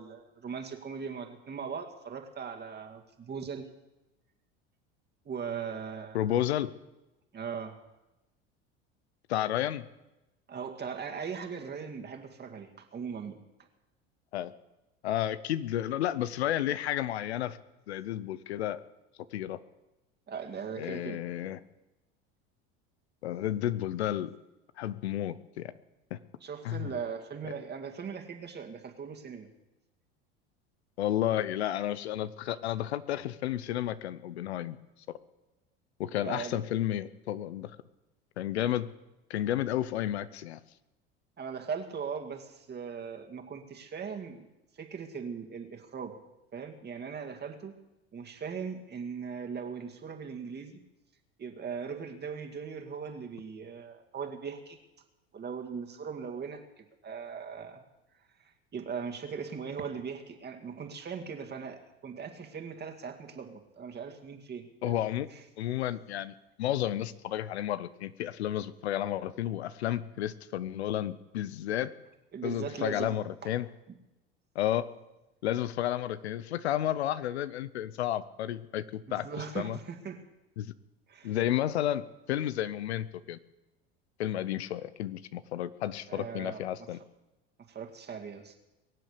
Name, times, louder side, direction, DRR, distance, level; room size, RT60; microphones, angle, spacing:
voice 1, 0.0-3.7 5.3-6.4 7.3-7.8 10.5-13.4 20.3-21.2 26.4-29.5 36.2-36.6 41.4-44.5 44.8-46.2 46.5-47.7 48.1-50.8 51.4-54.8 55.3-57.8 58.4-65.0 65.3-65.4 72.3-73.5 79.1-80.2 81.1-81.4 86.1-86.6 87.7-88.6, right 6 dB, 30° right, 4 dB, 2.2 m, -39 dB
voice 2, 6.1-6.7 9.3-9.8 14.3-14.5 15.0-17.6 17.9-18.8 19.3-19.6 20.8-21.6 23.2-24.3 24.8-25.7 26.1-26.2 26.6-26.9 31.0-34.8 36.0-37.8 38.4-38.9 39.3-40.6 64.8-65.3 65.6-71.9 72.4-73.7 74.5-74.9 75.4-79.3 79.5-79.8 80.6-80.7 81.2-83.4 84.2-87.0, left 12 dB, 90° left, 16 dB, 0.8 m, -32 dB
23.0 x 7.9 x 6.8 m, 1.0 s
hypercardioid pair, 85°, 31 cm